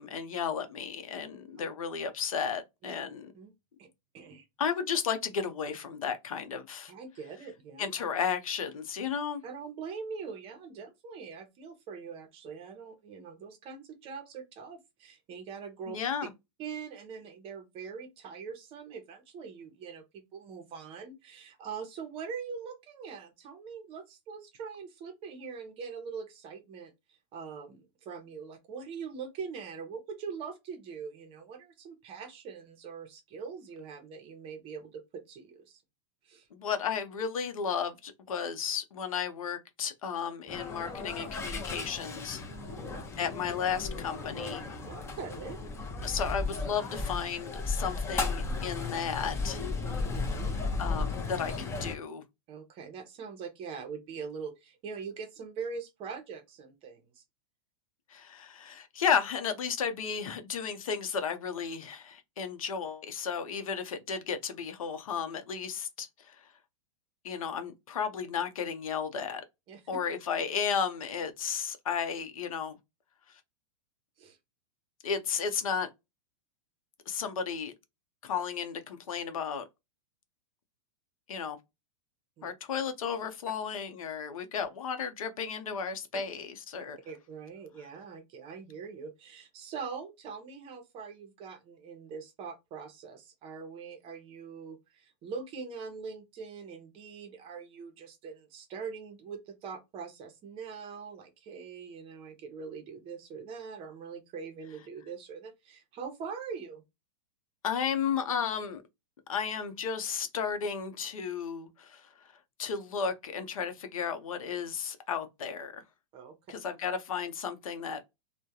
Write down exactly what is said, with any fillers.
and yell at me and they're really upset and I would just like to get away from that kind of I get it, yeah. interactions, you know? I don't blame you. Yeah, definitely. I feel for you actually. I don't, you know, those kinds of jobs are tough. You gotta grow Yeah. thick skin and then they- they're very tiresome. Eventually you, you know, people move on. Uh, so what are you looking at? Tell me, let's let's try and flip it here and get a little excitement um from you. Like what are you looking at? Or what would you love to do? You know, what are some passions or skills you have that you may be able to put to use? What I really loved was when I worked um, in marketing and communications at my last company. Okay. So I would love to find something in that um, that I could do. Okay, that sounds like, yeah, it would be a little, you know, you get some various projects and things. Yeah, and at least I'd be doing things that I really enjoy. So even if it did get to be ho hum, at least, you know, I'm probably not getting yelled at. Yeah. Or if I am, it's I, you know, it's it's not somebody calling in to complain about, you know, our toilet's overflowing or we've got water dripping into our space or Right, right. Yeah, I, ge- I hear you. So tell me how far you've gotten in this thought process. Are we, are you looking on LinkedIn? Indeed, are you just in starting with the thought process now? Like, hey, you know, I could really do this or that, or I'm really craving to do this or that. How far are you? I'm um I am just starting to to look and try to figure out what is out there Okay. because I've got to find something that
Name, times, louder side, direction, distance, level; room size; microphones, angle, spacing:
voice 1, 0.0-3.3 4.6-6.9 7.8-9.4 15.9-16.3 36.5-42.4 43.2-44.6 46.0-49.6 50.8-52.2 58.1-66.4 67.2-69.4 69.9-72.8 75.0-75.9 77.1-77.7 78.2-79.6 81.3-81.6 82.4-87.0 107.6-108.8 109.3-112.1 112.6-115.8 116.5-118.0, left 7 dB, 90° left, 0.7 m, -33 dB
voice 2, 4.1-4.4 6.9-7.8 9.4-16.0 16.6-35.8 36.2-36.5 42.5-43.1 44.8-45.6 49.8-50.6 52.5-57.2 69.7-69.8 74.2-74.4 82.4-82.5 87.0-106.8 116.1-116.6, right 5 dB, 35° right, 0.7 m, -43 dB
sound 1, 40.5-51.9, left 3 dB, 15° left, 0.6 m, -35 dB
2.3 x 2.1 x 2.7 m
hypercardioid pair, 130°, 17 cm